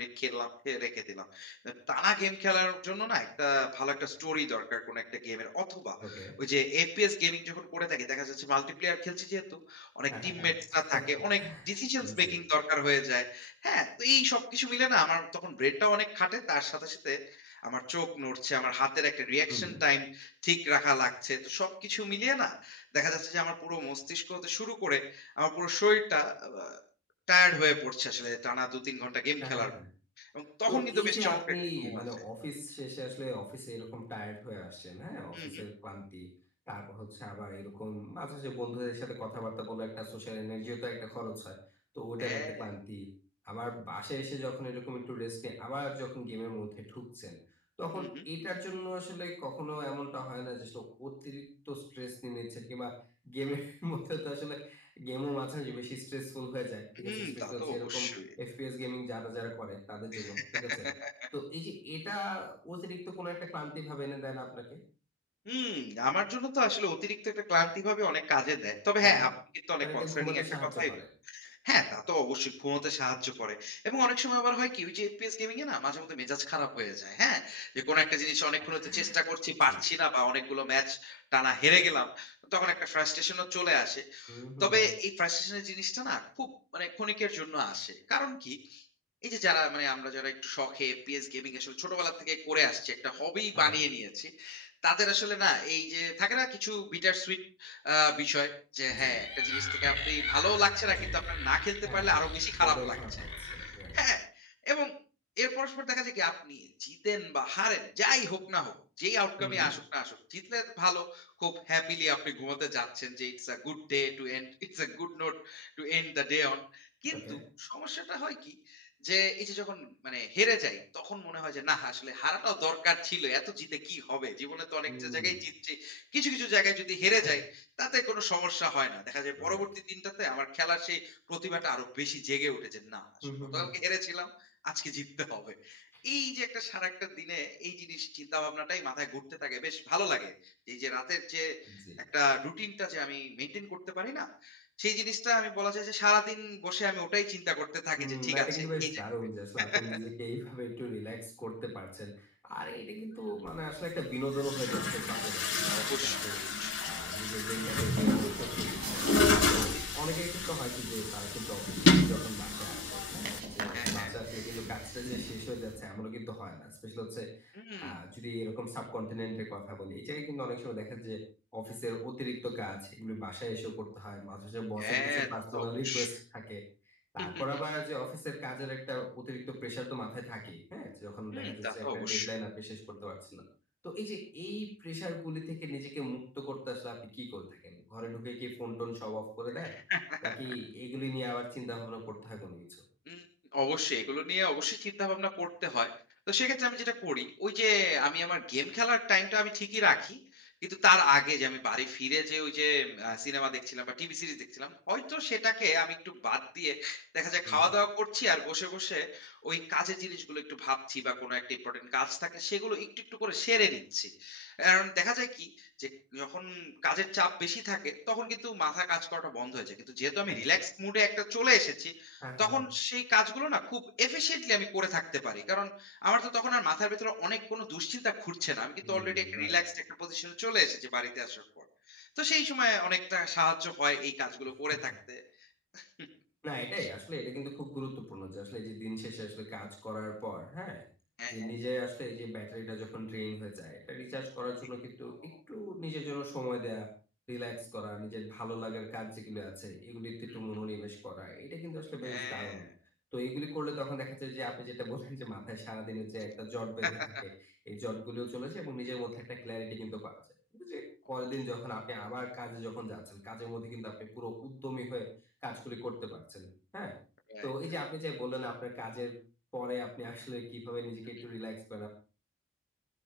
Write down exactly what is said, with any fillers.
খেললাম, খে রেখে দিলাম। আ টানা গেম খেলার জন্য না একটা ভালো একটা স্টোরি দরকার কোন একটা গেমের। অথবা ওকে। ওই যে এফ পি এস গেমিং যখন করে থাকি দেখা যাচ্ছে মাল্টিপ্লেয়ার খেলছি যেহেতু অনেক হ্যাঁ, হ্যাঁ, হ্যাঁ। টিমমেটস রা থাকে, অনেক ডিসিশনস জি। মেকিং দরকার হয়ে যায়। হ্যাঁ? তো এই সবকিছু মিলে না আমার তখন ব্রেইনটাও অনেক খাটে। তার সাথে, সাথে আমার চোখ নড়ছে, আমার হাতের একটা হুম, রিঅ্যাকশন টাইম ঠিক রাখা লাগছে। তো সবকিছু মিলিয়ে না দেখা যাচ্ছে যে আমার পুরো মস্তিষ্ক হতে শুরু করে আমার পুরো শরীরটা আ টায়ার্ড হয়ে পড়ছে আসলে টানা দুই তিন ঘন্টা গেম হ্যাঁ, হ্যাঁ, খেলার হ্যাঁ। এবং তো তখন কিন্তু এই বেশ যে চমৎকার আপনি একটা ঘুম মানে আসে। অফিস শেষে আসলে অফিসে এরকম টায়ার্ড হয়ে আসছেন, হ্যাঁ? হুম, হুম। অফিসের ক্লান্তি। তারপর হচ্ছে আবার এরকম মাঝে, মাঝে বন্ধুদের সাথে কথাবার্তা বলে একটা সোশ্যাল এনার্জিও তো একটা খরচ হয়। তো ওটার একটা হ্যাঁ। ক্লান্তি। আবার বাসায় এসে যখন এরকম একটু রেস্ট নিয়ে আবার যখন গেমের মধ্যে ঢুকছেন, তখন হুম, হুম। এটার জন্য আসলে কখনো এমনটা হয় না যে আসলে অতিরিক্ত স্ট্রেস নিয়ে নিচ্ছেন কিংবা গেমের মধ্যে তো আসলে গেমও মাঝে, মাঝে বেশি স্ট্রেসফুল হয়ে যায়। ঠিক আছে? হুম, তা স্পেশালি তো হচ্ছে এরকম অবশ্যই। এফ পি এস গেমিং যারা, যারা করে তাদের জন্য। ঠিক আছে? তো এই যে এটা অতিরিক্ত কোনো একটা ক্লান্তি ভাব এনে দেয় না আপনাকে? হুম, আমার জন্য তো আসলে অতিরিক্ত একটা ক্লান্তি ভাবে অনেক কাজে দেয়। তবে হ্যাঁ, হ্যাঁ, আপনি কিন্তু অনেক মানে এটা কনসার্নিং ঘুমাতে একটা সাহায্য কথাই করে। হ্যাঁ, তা তো অবশ্যই ঘুমোতে সাহায্য করে। এবং অনেক সময় আবার হয় কি ওই যে এফ পি এস গেমিং এ না মাঝে মধ্যে মেজাজ খারাপ হয়ে যায়। হ্যাঁ? যে কোন একটা জিনিস অনেকক্ষণ হতে চেষ্টা করছি, জি। পারছি না বা অনেকগুলো ম্যাচ টানা হেরে গেলাম। তখন একটা ফ্রাস্ট্রেশন ও চলে আসে। হুম, হুম। তবে এই ফ্রাস্ট্রেশন এর জিনিসটা না খুব মানে ক্ষণিকের জন্য আসে। কারণ কি? এই যে যারা মানে আমরা যারা একটু শখে এফ পি এস গেমিং আসলে ছোটবেলা থেকে করে আসছি, একটা হবি হ্যাঁ, হ্যাঁ। বানিয়ে নিয়েছি। তাদের আসলে না এই যে থাকে না কিছু বিটার সুইট আ বিষয় যে জি। হ্যাঁ, একটা জিনিস থেকে আপনি ভালোও লাগছে না কিন্তু আপনার না খেলতে হ্যাঁ, পারলে আরো বেশি খারাপ মনটাও খারাপ লাগছে। লাগছে। রাইট। হ্যাঁ, এবং এর পরস্পর দেখা যায় কি আপনি জিতেন বা হারেন, যাই হোক না হোক, যেই আউটকাম হুম, ই হুম। আসুক না আসুক, জিতলে ভালো, খুব হ্যাপিলি আপনি ঘুমাতে যাচ্ছেন যে it's a good day to and it's a good note two and the day on. ওকে। কিন্তু সমস্যাটা হয় কি? যে এই যে যখন মানে হেরে যাই, তখন মনে হয় যে, নাহ আসলে হারাটাও দরকার ছিল। এত জিতে কি হবে? জীবনে তো অনেকটা হুম। জায়গায় জিতছি। কিছু, কিছু জায়গায় যদি হেরে যাই, তাতে কোনো সমস্যা হয় না। দেখা যায় রাইট। পরবর্তী দিনটাতে আমার খেলার সেই প্রতিভাটা আরো বেশি জেগে উঠে যে, না হুম, আসলে হুম, হুম। গতকালকে হেরেছিলাম, আজকে জিততে হবে। এই যে একটা সারাটা দিনে এই জিনিস চিন্তা ভাবনাটাই মাথায় ঘুরতে থাকে। বেশ ভালো লাগে। এই যে রাতের যে জি। একটা রুটিনটা যে আমি মেইনটেইন করতে পারি না? সেই জিনিসটা আমি বলা যায় যে সারাদিন বসে আমি ওটাই চিন্তা করতে থাকি যে হুম, ঠিক না এটা আছে কিন্তু বেশ এই যে দারুণ যে আসলে আপনি নিজেকে এইভাবে একটু রিল্যাক্স করতে পারছেন। আর এটা কিন্তু মানে আসলে একটা বিনোদনও হয়ে যাচ্ছে পাশাপাশি। দেখা যাচ্ছে অবশ্যই, আপনি অবশ্যই। আ নিজের ব্রেইনটাকে ট্রেন করতেছেন। তো অনেকের ক্ষেত্রে হয় কি যে তারা কিন্তু অফিস শেষে যখন বাসায় আসে, হ্যাঁ? যে হ্যাঁ, হ্যাঁ। বাসায় আসলে কিন্তু কাজটা যে শেষ হয়ে যাচ্ছে এমনও কিন্তু হয় না। স্পেশালি হচ্ছে হুম, আ যদি এরকম সাবকন্টিনেন্ট এর কথা বলি, এই জায়গায় কিন্তু অনেক সময় দেখা যায় যে অফিসের অতিরিক্ত কাজ এগুলো বাসায় এসেও করতে হয়। মাঝে, মাঝে বসের কিছু হ্যাঁ, তা তো পার্সোনাল রিকোয়েস্ট অবশ্যই। থাকে। তারপর আবার যে অফিসের কাজের একটা অতিরিক্ত প্রেশার তো মাথায় থাকেই। হ্যাঁ? যখন হুম, দেখা তা যাচ্ছে তো একটা অবশ্যই। ডেডলাইন আপনি শেষ করতে পারছেন না। তো এই যে এই প্রেশার গুলি থেকে নিজেকে মুক্ত করতে আসলে আপনি কি করে থাকেন? ঘরে ঢুকে কি ফোন-টোন সব অফ করে দেন? নাকি এগুলি নিয়ে আবার চিন্তা ভাবনা করতে হয় কোন কিছু? উম অবশ্যই এগুলো নিয়ে অবশ্যই চিন্তা ভাবনা করতে হয়। তো সেক্ষেত্রে আমি যেটা করি, ওই যে আমি আমার গেম খেলার টাইমটা আমি ঠিকই রাখি। কিন্তু তার আগে যে আমি বাড়ি ফিরে যে ওই যে আ সিনেমা দেখছিলাম বা টিভি সিরিজ দেখছিলাম, হয়তো সেটাকে আমি একটু বাদ দিয়ে দেখা যায় হুম, খাওয়া-দাওয়া করছি আর বসে, বসে ওই কাজের জিনিসগুলো একটু ভাবছি বা কোনো একটা ইম্পোর্টেন্ট কাজ থাকলে সেগুলো একটু, একটু করে সেরে নিচ্ছি। কারণ দেখা যায় কি যে যখন কাজের চাপ বেশি থাকে তখন কিন্তু মাথা কাজ করাটা বন্ধ হয়ে যায়। কিন্তু যেহেতু আমি ওকে। রিল্যাক্স মুড এ একটা চলে এসেছি হ্যাঁ, হ্যাঁ, তখন হ্যাঁ। সেই কাজগুলো না খুব এফিশিয়েন্টলি আমি করে থাকতে পারি। কারণ আমার তো তখন আর মাথার ভেতরে অনেক কোনো দুশ্চিন্তা ঘুরছে না। আমি কিন্তু হুম, অলরেডি একটা রাইট। রিল্যাক্সড একটা পজিশনে চলে এসেছি বাড়িতে আসার পর। তো সেই সময় অনেকটা সাহায্য হয় এই কাজগুলো করে থাকতে। না এটাই। আসলে এটা কিন্তু খুব গুরুত্বপূর্ণ যে আসলে এই যে দিন শেষে আসলে কাজ করার পর, হ্যাঁ? হ্যাঁ, যে হ্যাঁ। নিজে আসলে এই যে ব্যাটারিটা যখন ড্রেইন হয়ে যায়, এটা রিচার্জ করার জন্য কিন্তু একটু নিজের জন্য সময় দেয়া, রিল্যাক্স করা, নিজের ভালো লাগার কাজ যেগুলো আছে, এগুলিতে একটু হুম, হুম। মনোনিবেশ করা। এটা কিন্তু আসলে বেশ দারুণ। হ্যাঁ। তো এগুলি করলে তখন দেখা যায় যে আপনি যেটা বললেন যে মাথায় সারাদিনের যে একটা জট বেঁধে থাকে, এই জটগুলিও চলে যায় এবং নিজের মধ্যে একটা ক্লারিটি কিন্তু পাওয়া যায়। কিন্তু যে পরের দিন যখন আপনি আবার কাজে যখন যাচ্ছেন, কাজের মধ্যে কিন্তু আপনি পুরো উদ্যমী হয়ে কাজগুলি করতে পারছেন। হ্যাঁ? তো রাইট, এই যে রাইট। আপনি যে বললেন আপনার কাজের পরে আপনি আসলে কিভাবে নিজেকে একটু রিল্যাক্স করান।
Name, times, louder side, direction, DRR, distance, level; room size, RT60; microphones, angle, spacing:
voice 1, 0.0-1.6 1.9-11.4 11.7-26.8 27.3-29.7 30.2-31.4 31.8-32.0 35.3-35.6 42.2-42.5 57.0-58.3 60.1-60.3 61.0-61.1 65.5-69.3 69.7-70.4 70.8-70.9 71.3-86.5 86.7-88.8 89.2-103.0 103.6-104.9 105.4-114.5 114.7-127.4 127.8-133.1 133.5-134.3 134.6-135.0 135.3-136.9 137.2-140.3 140.7-141.7 142.1-143.7 144.0-148.4 148.8-148.9 155.7-156.7 163.7-164.1 167.7-168.0 174.8-175.3 175.5-176.1 181.3-182.3 189.9-190.4 193.1-193.2 193.5-195.9 196.3-200.5 200.8-212.9 213.2-229.7 230.0-231.6 231.9-235.2 235.7-235.8 241.2-241.5 252.1-252.6 267.3-267.5, left 4 dB, 55° left, 4 dB, 2.1 m, -31 dB
voice 2, 6.0-6.3 10.1-10.5 10.9-11.0 11.4-12.4 19.5-19.8 29.4-29.9 30.7-36.3 36.7-41.6 41.9-43.1 43.4-47.4 47.8-52.9 53.2-58.1 58.4-60.9 61.3-64.8 69.0-69.3 69.8-71.1 78.8-79.2 79.7-79.8 84.3-84.8 93.5-93.8 98.9-99.2 99.5-99.9 100.3-100.5 101.0-101.2 101.8-102.1 102.6-104.0 109.4-109.7 117.1-117.4 124.9-125.4 129.4-129.6 133.2-133.7 135.9-136.0 141.7-142.0 148.0-156.4 156.8-159.1 159.5-171.2 171.5-183.4 183.8-189.7 190.2-192.7 207.5-207.6 220.3-220.5 222.2-222.5 228.8-229.6 236.4-240.9 241.3-246.9 247.3-252.7 253.1-260.1 260.6-265.1 265.4-266.5 266.7-267.0 267.4-269.2 269.5-271.9, left 1 dB, 10° left, 0 dB, 5.2 m, -40 dB
sound 1, 98.9-104.1, left 3 dB, 30° left, 4.2 m, -38 dB
Chatter / Gurgling / Tap, 153.5-153.6 154.3-163.4, left 3 dB, 80° left, 3.8 m, -31 dB
sound 2, 157.6-165.8, right 1 dB, 50° right, 7.4 m, -39 dB
19.5 x 16.0 x 3.6 m, 0.34 s
head